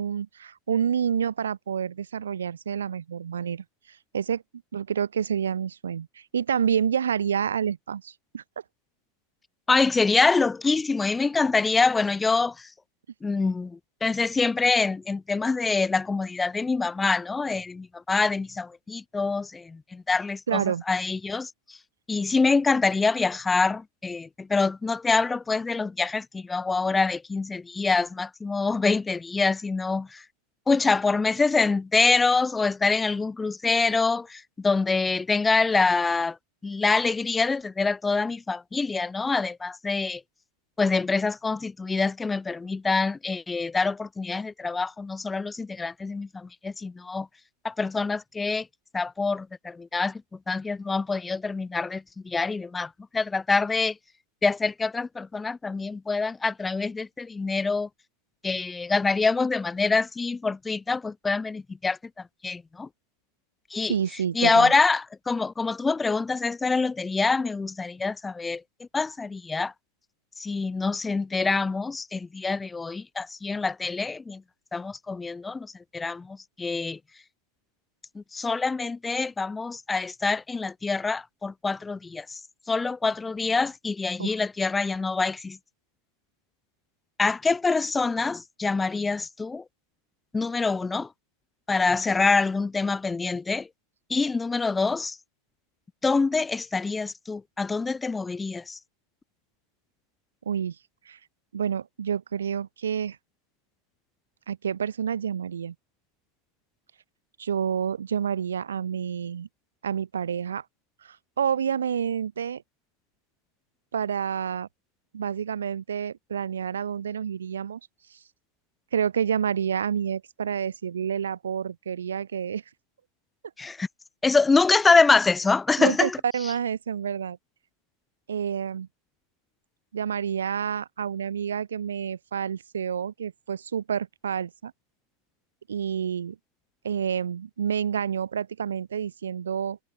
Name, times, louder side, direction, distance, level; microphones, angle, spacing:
voice 1, 0.0-3.6 4.1-4.4 4.7-6.1 6.3-8.4 20.5-20.8 63.9-64.7 84.2-84.4 100.5-100.8 101.1-101.2 101.5-103.2 104.5-105.7 107.4-109.5 109.8-110.6 111.0-112.6 113.9-114.7 115.1-117.8 118.9-122.6 125.8-127.4 128.3-128.9 129.9-134.7 135.7-136.4 136.8-139.8, right 8 dB, 70° right, 5.6 m, -28 dB
voice 2, 9.7-12.5 13.2-21.5 22.1-30.2 30.7-36.4 36.6-40.2 40.8-47.3 47.6-48.7 48.9-50.2 50.5-53.9 54.4-57.9 58.4-62.0 62.4-62.9 63.7-63.9 64.3-68.6 68.9-69.7 70.4-74.4 74.7-75.7 75.9-77.0 78.2-82.3 82.7-85.6 87.2-89.6 90.3-91.1 91.7-93.7 94.1-95.2 96.0-98.8 123.6-123.9 124.2-126.2, left 4 dB, 10° left, 5.8 m, -25 dB
figure-of-eight pair, 90°, 0 cm